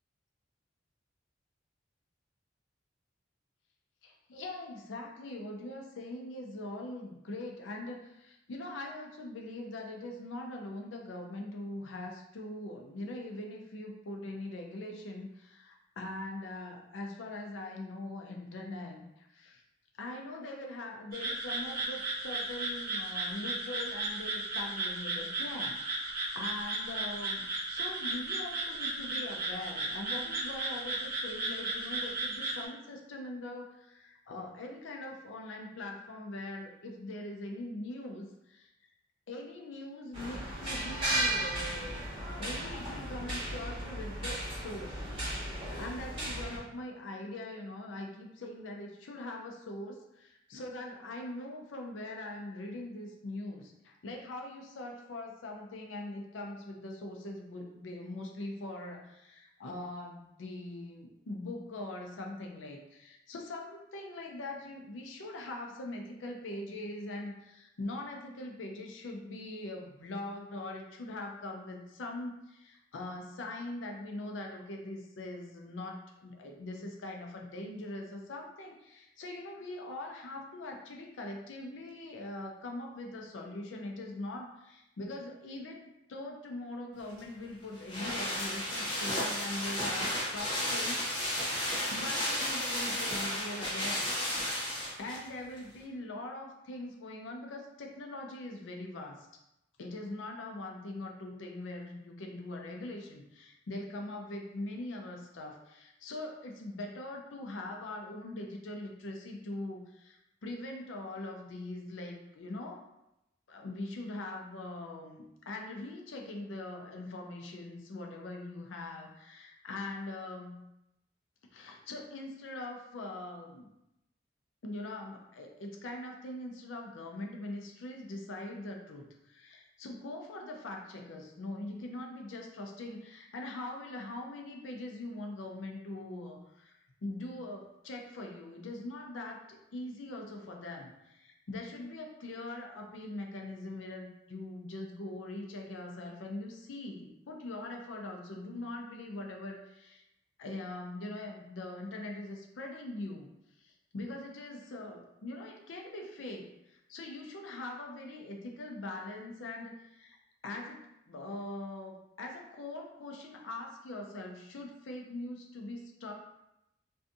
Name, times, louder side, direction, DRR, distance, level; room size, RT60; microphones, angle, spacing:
voice 1, 4.0-19.6 20.0-38.7 39.3-42.1 42.4-45.0 45.8-91.5 91.9-94.1 95.0-99.3 99.8-112.8 113.5-120.6 121.5-123.7 124.6-136.7 137.0-150.0 150.4-153.3 153.6-160.2 160.4-166.1, left 2 dB, 80° left, 1 dB, 0.5 m, -42 dB
sound 1, 21.1-32.6, right 2 dB, 50° right, 0.6 m, -35 dB
sound 2, 40.1-46.6, right 1 dB, 30° right, 1.0 m, -35 dB
sound 3, 87.1-95.3 95.6-95.7, left 1 dB, 25° left, 0.9 m, -33 dB
2.6 x 2.3 x 2.6 m, 0.86 s
head